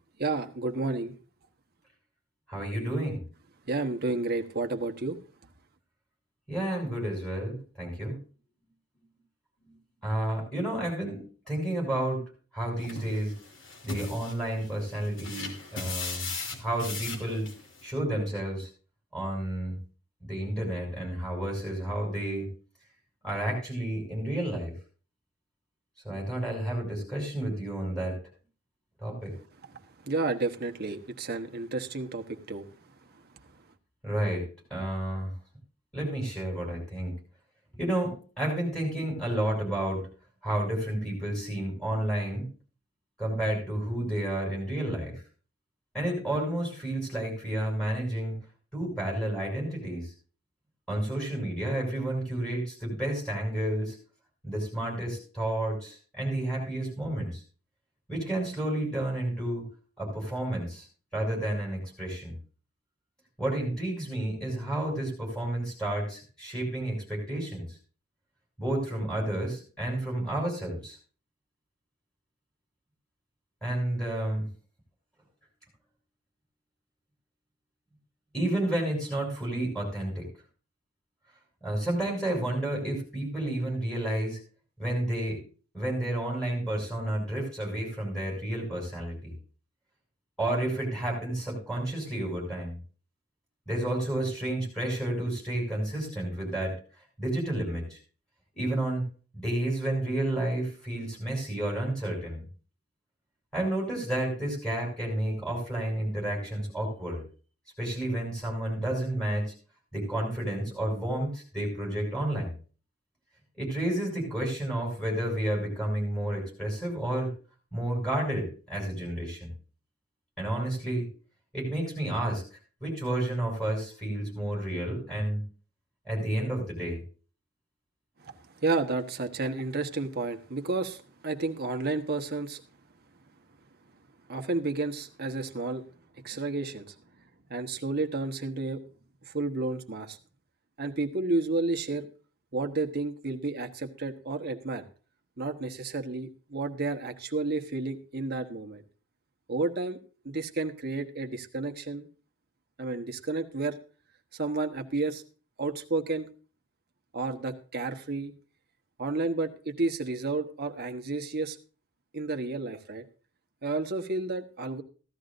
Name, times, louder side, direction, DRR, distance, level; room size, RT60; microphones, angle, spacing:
voice 1, 0.2-1.1 3.7-5.2 30.0-32.7 128.2-132.6 134.3-135.8 136.2-136.9 137.5-138.8 139.3-140.2 140.8-142.1 142.5-144.8 145.4-148.8 149.5-150.0 150.2-152.1 152.8-153.8 154.4-155.2 155.6-156.3 157.1-158.3 159.0-161.6 162.1-163.0 163.6-164.8, right 3 dB, 50° right, 6 dB, 1.3 m, -31 dB
voice 2, 2.5-3.2 6.5-8.2 9.6-9.7 10.0-13.4 13.8-16.3 16.6-17.5 17.8-18.7 19.1-19.8 20.2-22.5 23.2-24.7 26.0-28.2 29.0-29.3 34.0-35.3 35.9-37.2 37.7-40.1 40.4-42.5 43.2-45.2 45.9-48.4 48.7-50.1 50.9-54.0 54.4-57.4 58.1-59.7 60.0-60.9 61.1-62.4 63.4-67.7 68.6-71.0 73.6-74.5 78.3-80.3 81.6-84.4 84.8-85.4 85.7-89.3 90.4-92.8 93.7-96.8 97.2-98.0 98.6-99.0 99.3-102.5 103.5-107.2 107.8-109.5 109.9-112.5 113.6-117.3 117.7-119.5 120.4-121.1 121.5-122.4 122.8-125.4 126.1-127.0, right 1 dB, 5° left, -2 dB, 6.9 m, -31 dB
sound 1, 12.8-17.9, left 4 dB, 60° left, 3.0 m, -38 dB
16.0 x 13.0 x 2.6 m, 0.37 s
head